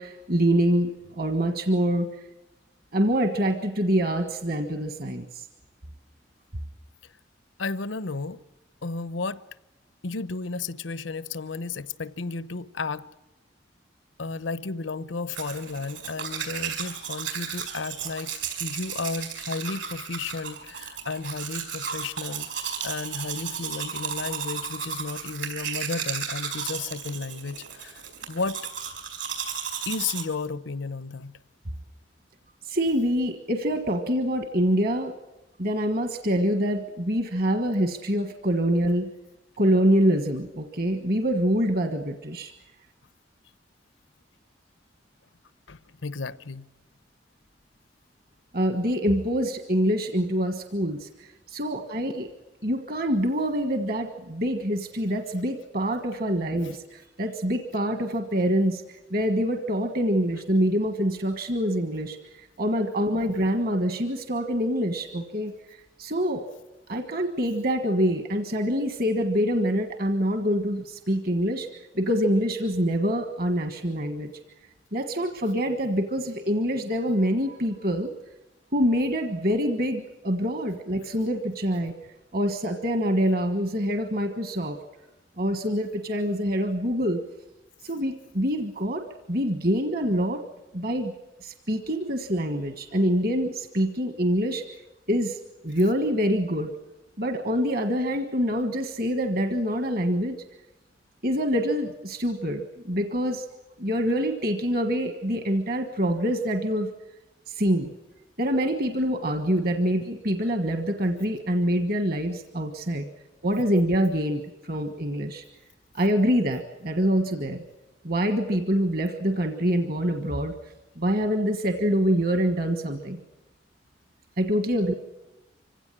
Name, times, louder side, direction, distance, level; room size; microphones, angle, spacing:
voice 1, 0.0-2.1 2.9-5.5 32.6-35.1 35.6-39.1 39.6-42.5 48.5-52.3 52.6-58.8 59.1-65.5 66.0-66.4 66.9-71.7 71.9-74.3 74.9-78.1 78.7-81.9 82.3-84.8 85.4-87.2 87.8-90.4 90.7-91.1 91.4-94.6 95.1-96.7 97.2-100.4 101.2-103.5 103.8-106.9 107.5-107.9 108.4-113.1 113.4-115.4 115.9-117.6 118.0-120.5 121.0-123.2 124.4-124.9, equal, 55° right, 1.5 m, -25 dB
voice 2, 7.6-8.4 8.8-9.4 10.0-13.1 14.2-18.3 18.6-28.6 29.9-31.4 38.8-39.0 45.7-46.7 56.6-56.8 63.3-63.5 90.1-90.2 95.8-95.9 113.6-113.7, left 4 dB, 90° left, 0.8 m, -33 dB
Domestic sounds home sounds, 15.3-30.2, right 7 dB, 75° right, 5.1 m, -34 dB
25.5 x 16.5 x 9.9 m
head